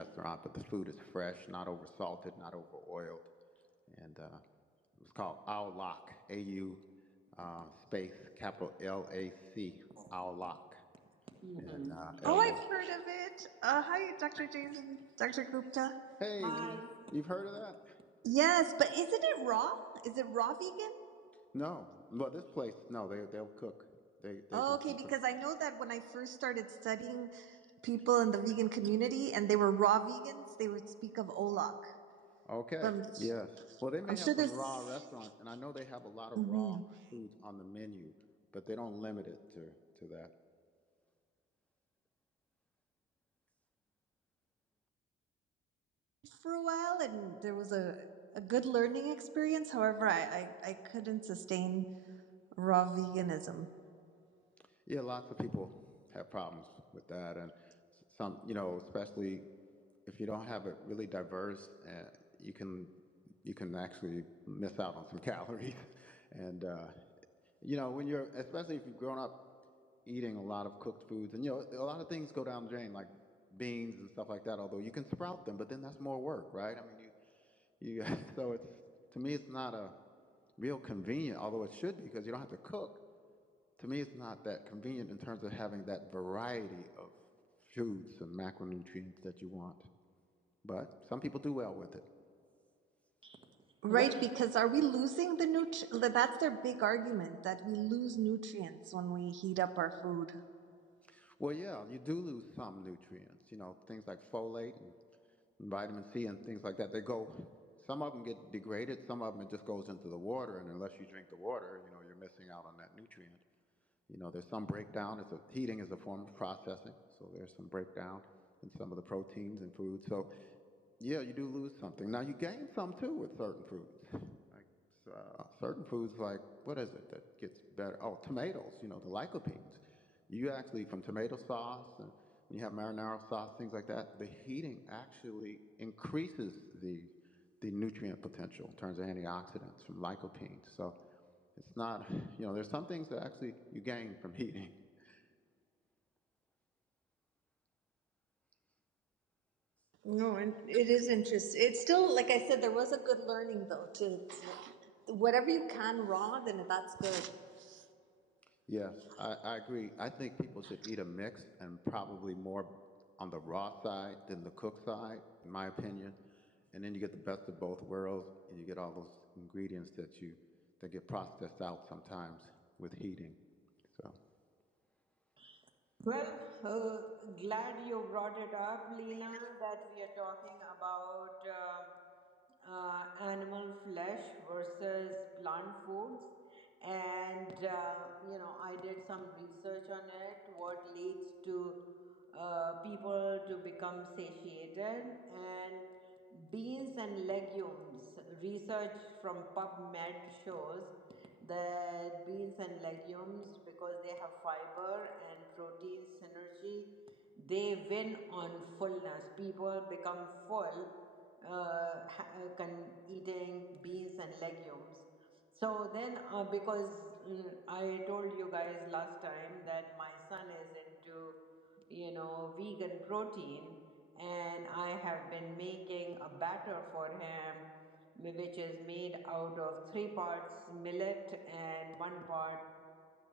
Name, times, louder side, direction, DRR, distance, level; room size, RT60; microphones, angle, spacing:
voice 1, 0.0-3.2 4.0-4.4 5.0-6.8 7.4-9.9 10.1-10.8 11.6-12.6 14.4-14.5 16.2-16.8 17.1-18.0 21.5-23.8 24.2-25.0 27.5-27.7 32.5-36.8 37.1-38.1 38.5-40.3 54.9-55.8 56.1-59.5 60.1-62.1 62.4-62.9 63.4-67.0 67.6-69.4 70.1-73.2 73.5-77.1 77.8-78.8 79.1-79.9 80.6-82.9 83.8-87.1 87.6-89.9 90.6-92.0 101.1-104.9 105.6-107.5 107.8-113.4 114.1-116.9 117.2-118.2 118.6-120.5 121.0-124.6 125.1-126.4 126.7-129.6 129.9-130.0 130.3-132.1 132.5-137.1 137.6-140.9 141.6-144.7 145.0-145.2 158.7-162.7 163.2-166.1 166.7-170.4 170.8-172.5 172.8-173.3 174.0-174.2 175.4-175.6 179.1-179.5, left 1 dB, 5° left, 7 dB, 0.4 m, -43 dB
voice 2, 11.4-12.0 16.4-16.9 93.2-93.4 93.9-94.2 175.4-175.6 176.0-181.9 182.6-186.2 186.5-191.1 191.4-191.8 192.3-195.8 196.3-200.8 201.1-206.8 207.4-210.9 211.4-215.0 215.6-221.3 221.9-223.7 224.2-227.6 228.1-232.6, right 4 dB, 25° right, 5 dB, 1.5 m, -42 dB
voice 3, 12.2-15.9 18.2-19.8 20.0-21.0 24.5-27.5 27.8-31.9 32.8-33.3 34.1-34.5 36.4-36.8 46.4-48.0 48.3-51.9 52.6-53.7 93.8-100.4 150.0-154.7 155.1-157.3 157.7-157.8, right 11 dB, 75° right, 11 dB, 0.5 m, -34 dB
13.0 x 9.7 x 6.9 m, 2.4 s
cardioid pair, 90°, 20 cm